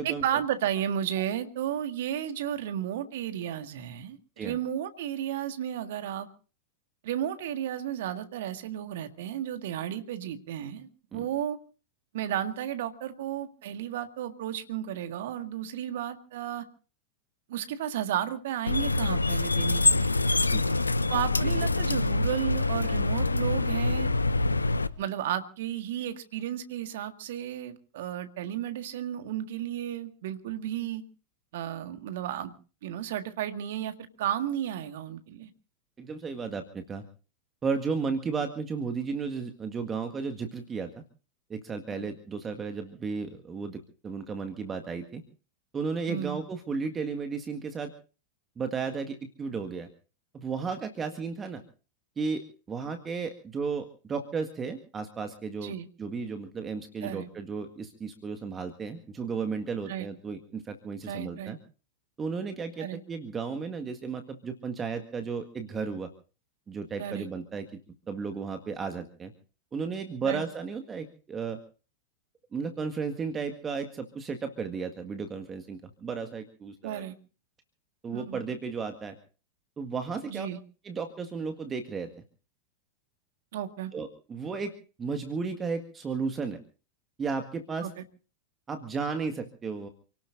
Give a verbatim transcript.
एक एकदम बात से। बताइए मुझे, तो ये जो रिमोट एरियाज़ हैं, जी हाँ। रिमोट एरियाज़ में अगर आप रिमोट एरियाज़ में ज़्यादातर ऐसे लोग रहते हैं जो दिहाड़ी पे जीते हैं। हुँ। वो मेदांता के डॉक्टर को पहली बात तो अप्रोच क्यों करेगा और दूसरी बात अ, उसके पास हज़ार रुपए आएँगे कहाँ पहले देने के लिए? तो आपको नहीं लगता जो रूरल और रिमोट लोग हैं, मतलब आपके ही एक्सपीरियंस के हिसाब से अ, टेलीमेडिसिन उनके लिए बिल्कुल भी अ, मतलब आप यू नो सर्टिफाइड नहीं है या फिर काम नहीं आएगा उनके लिए? एकदम सही बात आपने कहा। पर जो मन की बात में जो मोदी जी ने ज जो गाँव का जो ज़िक्र किया था, एक साल पहले, दो साल पहले जब भी वो दिक जब उनका मन की बात आई थी, तो उन्होंने एक गाँव हुँ। को फुल्ली टेलीमेडिसिन के साथ बताया था कि इक्विप्ड हो गया है। अब वहाँ का क्या सीन था ना, कि वहाँ के जो डॉक्टर्स थे, आस-पास के जो जी, जो भी जो मतलब एम्स के जो करेक्ट, डॉक्टर जो इस चीज़ को जो सँभालते हैं, जो गवर्नमेंटल होते राइट, हैं, तो इनफैक्ट वहीं से राइट, सँभलता है। राइट, तो उन्होंने क्या किया था करेक्ट, कि एक गाँव में ना जैसे मतलब जो पंचायत का जो एक घर हुआ, जो टाइप का जो करेक्ट, बनता है कि सब लोग वहाँ पे आ सकते हैं। उन्होंने एक राइट, बड़ा-सा नहीं होता एक अ, मतलब कॉन्फ्रेंसिंग टाइप का एक सब कुछ सेटअप कर दिया था, वीडियो कॉन्फ्रेंसिंग का, बड़ा-सा एक टूल्स लगा के। करेक्ट, तो वो हुँ, पर्दे पे जो आता है, तो वहाँ से क्या होता जी, है कि डॉक्टर्स उन लोग को देख रहे थे। ओके, तो वो एक मजबूरी का एक सॉल्यूशन है, कि आपके पास ओके, आप जा नहीं सकते हो।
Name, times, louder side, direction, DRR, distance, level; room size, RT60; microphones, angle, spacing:
voice 1, 0.0-6.3 7.0-11.6 12.1-16.6 17.5-20.1 21.1-24.1 25.0-31.0 31.5-32.5 32.8-35.5 41.9-42.1 46.1-46.4 55.6-55.9 57.0-57.3 59.9-60.1 61.0-61.6 62.8-63.0 67.0-67.3 70.2-70.4 76.8-77.1 78.1-78.4 80.3-80.6 83.5-83.9 87.8-87.9, right 10 dB, 55° right, 9 dB, 1.8 m, -33 dB
sound 1, 18.7-24.9, left 2 dB, 80° left, 0.7 m, -25 dB
voice 2, 36.0-37.0 37.6-40.9 41.5-45.2 45.7-47.9 48.6-49.9 50.3-51.6 52.2-52.4 52.7-55.7 56.0-61.6 62.2-66.1 66.7-67.7 68.1-69.3 69.7-71.6 72.5-77.0 78.0-79.1 79.8-80.5 80.8-82.1 83.9-84.7 85.0-86.6 87.2-87.9 88.7-89.9, right 5 dB, 20° right, 6 dB, 1.8 m, -34 dB
29.0 x 18.5 x 2.6 m, 0.37 s
figure-of-eight pair, 90°, 0 cm